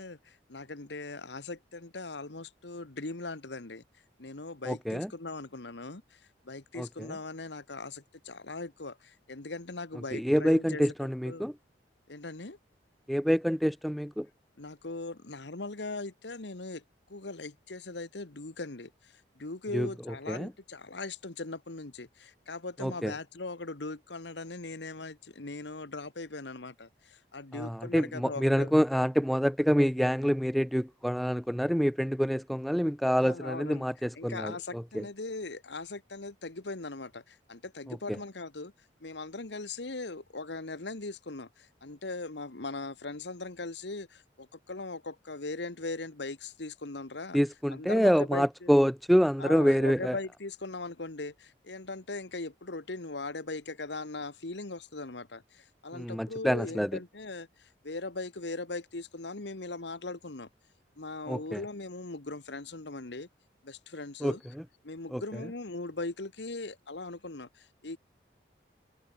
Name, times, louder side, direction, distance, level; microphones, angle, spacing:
voice 1, 0.0-3.8 4.2-10.8 11.2-11.5 12.1-12.6 14.6-16.8 17.1-28.7 33.2-33.9 34.1-38.7 39.0-47.4 47.7-48.7 49.4-60.5 61.0-63.3 63.6-64.4 64.8-68.0, left 3 dB, 75° left, 1.4 m, -40 dB
voice 2, 4.7-5.1 6.8-6.9 10.1-11.5 13.1-14.3 19.7-19.9 20.3-20.5 22.8-23.1 27.5-35.0 38.1-38.2 47.3-50.2 55.9-56.9 61.3-61.6 64.2-64.6 65.1-65.2, equal, ahead, 0.3 m, -27 dB
head